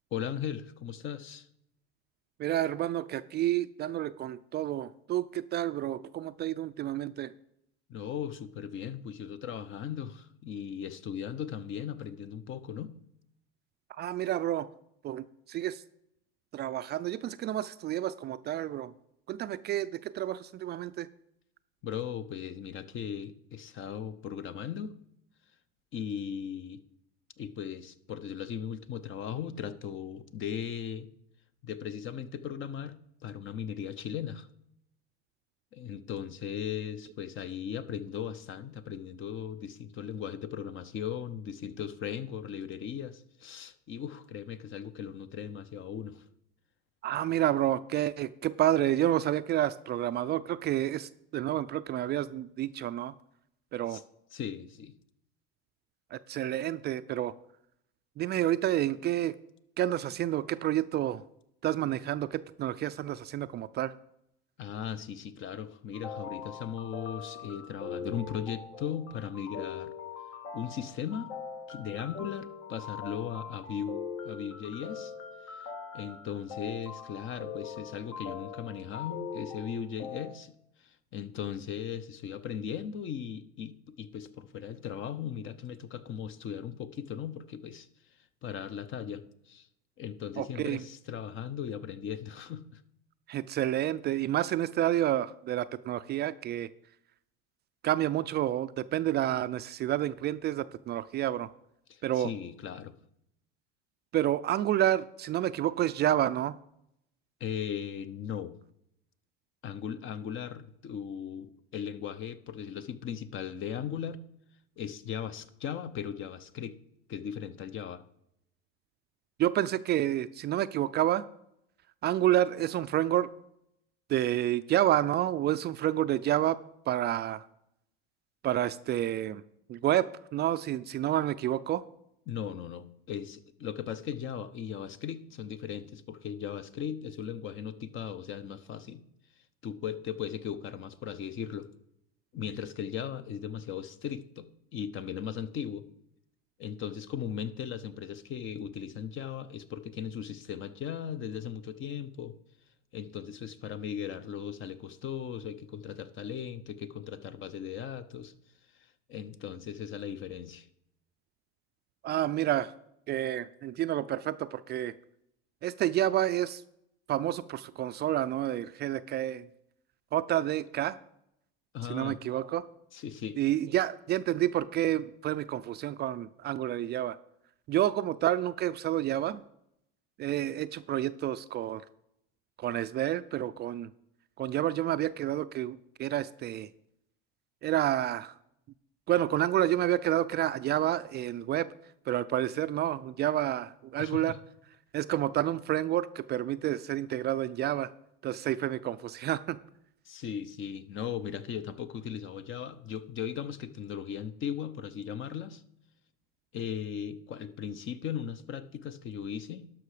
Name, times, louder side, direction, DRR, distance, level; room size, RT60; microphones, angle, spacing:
voice 1, 0.1-1.5 7.9-12.9 21.8-24.9 25.9-26.8 27.4-31.1 31.6-33.0 33.2-34.5 35.7-46.2 53.9-54.0 54.3-54.9 64.6-69.9 70.5-71.3 71.7-75.1 75.5-75.6 75.9-80.5 80.8-87.9 88.4-89.7 90.0-92.8 101.9-102.9 107.4-108.5 109.6-114.2 114.8-116.8 117.1-118.0 132.3-139.0 139.6-141.7 142.3-145.8 146.6-152.3 152.9-158.3 159.1-160.7 171.7-172.2 172.9-173.4 194.0-194.4 200.1-205.6 206.5-209.7, left 8 dB, 40° left, 13 dB, 0.8 m, -38 dB
voice 2, 2.4-7.3 14.0-14.7 15.0-15.8 16.5-18.9 19.3-21.1 47.0-53.1 53.7-54.0 56.1-57.3 58.2-59.3 59.8-61.2 61.6-63.9 90.4-90.8 93.3-96.7 97.8-101.5 102.0-102.3 104.1-106.6 119.4-121.2 122.0-123.3 124.1-126.6 126.9-127.5 128.4-129.4 129.7-131.8 162.0-162.7 163.1-165.0 165.6-166.6 167.1-169.5 170.1-171.0 171.9-172.7 173.4-177.2 177.7-179.4 180.2-181.8 182.6-183.9 184.4-186.7 187.6-188.3 189.1-191.7 192.1-194.3 194.9-197.9 198.2-199.6, right 13 dB, 35° right, 13 dB, 0.4 m, -29 dB
s chimes random, 65.9-80.3, left 6 dB, 60° left, 2.2 m, -42 dB
12.0 x 5.9 x 4.9 m, 0.78 s
supercardioid pair, 100°, 29 cm